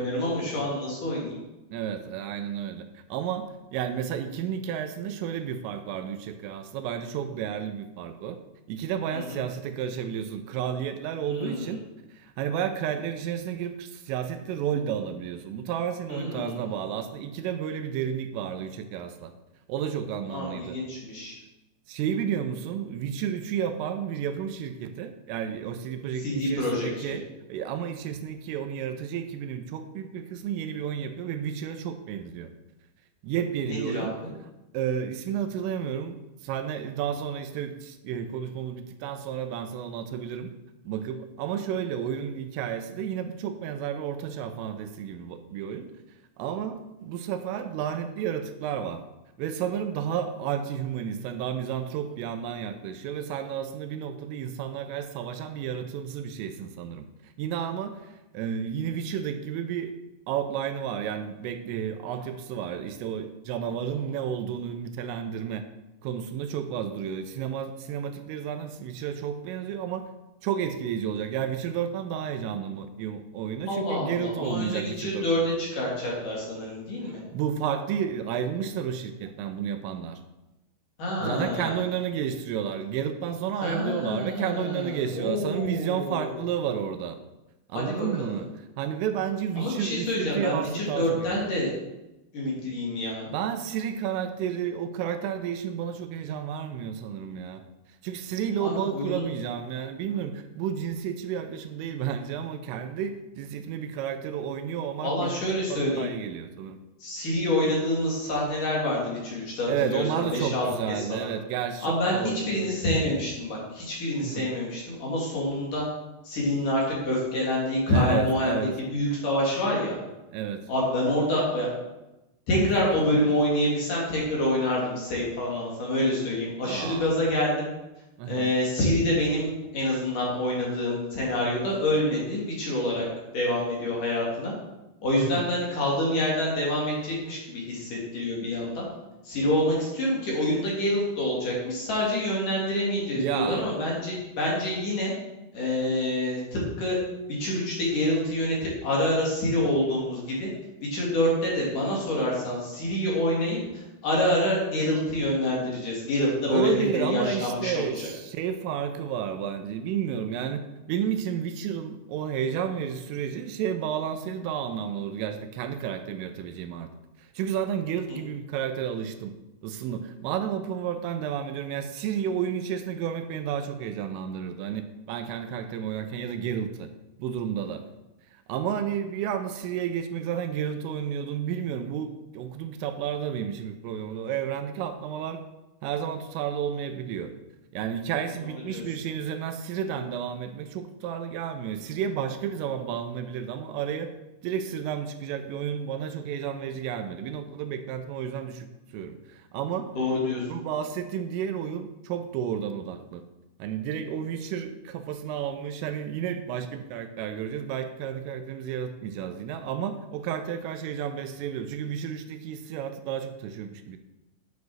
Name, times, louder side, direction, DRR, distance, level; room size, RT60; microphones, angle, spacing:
voice 1, 0.0-1.4 9.1-9.4 11.3-11.8 16.1-16.6 20.3-21.3 26.2-27.1 33.7-34.3 63.6-63.7 73.7-77.2 81.0-81.7 83.6-86.3 87.7-88.4 89.6-91.7 92.3-93.3 98.6-99.2 105.0-106.1 107.0-110.7 111.1-111.3 111.8-115.9 116.2-118.6 118.9-120.0 120.7-121.7 122.5-127.7 128.3-133.0 133.3-134.5 135.0-138.9 139.2-145.1 145.5-147.0 147.3-150.5 150.9-157.9 168.1-168.2 188.7-188.8 200.0-200.5, left 1 dB, 45° left, -4 dB, 3.8 m, -27 dB
voice 2, 1.7-8.4 8.7-11.8 12.1-19.3 19.7-20.8 21.9-27.2 27.5-32.5 33.2-34.2 34.7-36.2 36.4-40.5 40.9-45.9 46.4-49.0 49.4-59.9 60.3-65.6 66.0-70.1 70.4-75.3 77.3-80.2 81.2-87.2 87.7-88.5 88.8-91.2 93.3-97.6 98.0-106.8 109.7-112.7 114.2-114.5 117.9-118.8 120.3-120.7 122.6-122.9 126.6-127.1 128.2-128.5 135.2-135.5 143.1-143.7 156.5-166.9 167.2-169.4 169.6-176.9 177.2-177.9 178.5-185.4 185.8-187.3 187.7-194.1 194.4-198.7 198.9-200.0 200.5-203.2 203.6-214.0, right 9 dB, 80° right, 8 dB, 3.3 m, -31 dB
10.5 x 7.3 x 6.4 m, 0.98 s
omnidirectional pair, 5.8 m